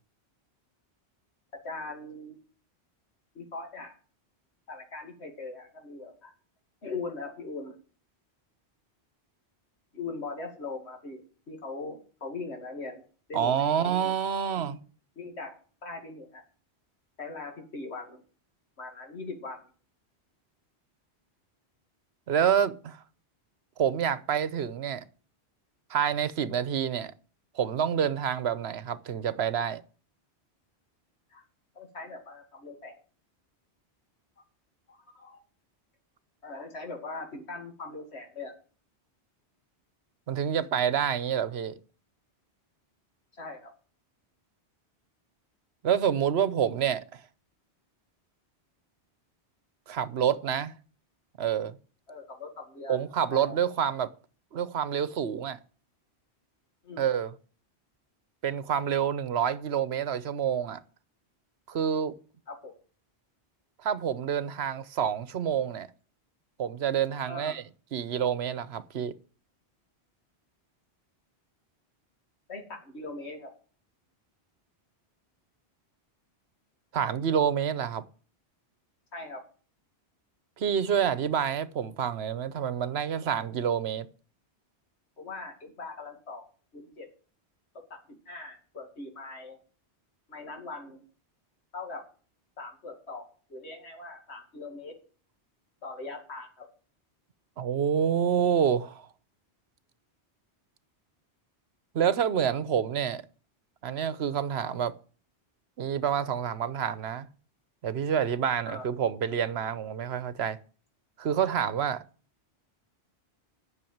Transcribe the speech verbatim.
อาจารย์วิเคราะห์จากสถานการณ์ที่เคยเจอครับถ้ามีแบบพี่อูนนะครับพี่อูนพี่อูนบอลเดสโลมาพี่ที่เขาเขาวิ่งกันนะเนี่ยอ๋อวิ่งจากใต้ไปเหนือใช้เวลาสิบสี่วันมานะยี่สิบวันแล้วผมอยากไปถึงเนี่ยภายในสิบนาทีเนี่ยผมต้องเดินทางแบบไหนครับถึงจะไปได้ต้องใช้แบบว่าความเร็วแสงเออใช้แบบว่าถึงขั้นความเร็วแสงเลยอ่ะมันถึงจะไปได้อย่างนี้เหรอพี่ใช่ครับแล้วสมมุติว่าผมเนี่ยขับรถนะเออเออขับรถขับเรือผมขับรถด้วยความแบบด้วยความเร็วสูงอ่ะเออเป็นความเร็วหนึ่งร้อยกิโลเมตรต่อชั่วโมงอ่ะคือครับผมถ้าผมเดินทางสองชั่วโมงเนี่ยผมจะเดินทางได้กี่กิโลเมตรล่ะครับพี่ได้สามกิโลเมตรครับสามกิโลเมตรเหรอครับใช่ครับพี่ช่วยอธิบายให้ผมฟังหน่อยได้ไหมทำไมมันได้แค่สามกิโลเมตรเพราะว่า x บาร์กำลังสองคูณเจ็ดลบสามสิบห้าส่วนสี่ไมล์ไมล์นั้นวันเท่ากับสามส่วนสองหรือเรียกง่ายว่าสามกิโลเมตรต่อระยะทางครับโอ้แล้วถ้าเหมือนผมเนี่ยอันนี้คือคำถามแบบมีประมาณสองสามคำถามนะเดี๋ยวพี่ช่วยอธิบายหน่อยคือผมไปเรียนมาผมก็ไม่ค่อยเข้าใจคือเขาถามว่า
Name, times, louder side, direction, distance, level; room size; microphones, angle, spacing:
voice 1, 1.6-2.4 3.3-3.9 4.7-6.3 6.8-7.7 9.9-13.0 13.3-14.1 14.6-14.7 15.2-15.6 15.8-16.4 17.2-18.2 18.8-19.6 31.3-31.4 31.7-33.0 34.9-35.4 36.4-38.5 43.3-43.7 52.1-53.0 53.3-53.5 56.8-57.0 62.5-62.7 67.3-67.6 72.5-73.5 79.1-79.4 85.2-86.5 86.7-87.1 87.9-89.6 90.3-91.0 91.7-92.0 92.6-94.9 95.8-96.7 108.7-108.9, left 3 dB, 75° left, 2.6 m, -40 dB
voice 2, 13.3-14.8 22.3-23.0 23.8-25.0 25.9-27.1 27.6-29.8 40.3-41.7 45.8-47.2 49.9-50.7 51.4-51.8 52.9-54.1 54.5-55.6 57.0-57.3 58.4-60.8 61.7-62.1 63.8-65.9 66.6-67.6 67.9-69.1 76.9-78.0 80.6-84.1 97.6-99.1 101.9-103.2 103.8-104.9 105.8-107.3 107.8-110.6 111.2-112.0, right 8 dB, 70° right, 1.1 m, -28 dB
11.0 x 6.6 x 8.7 m
omnidirectional pair, 1.1 m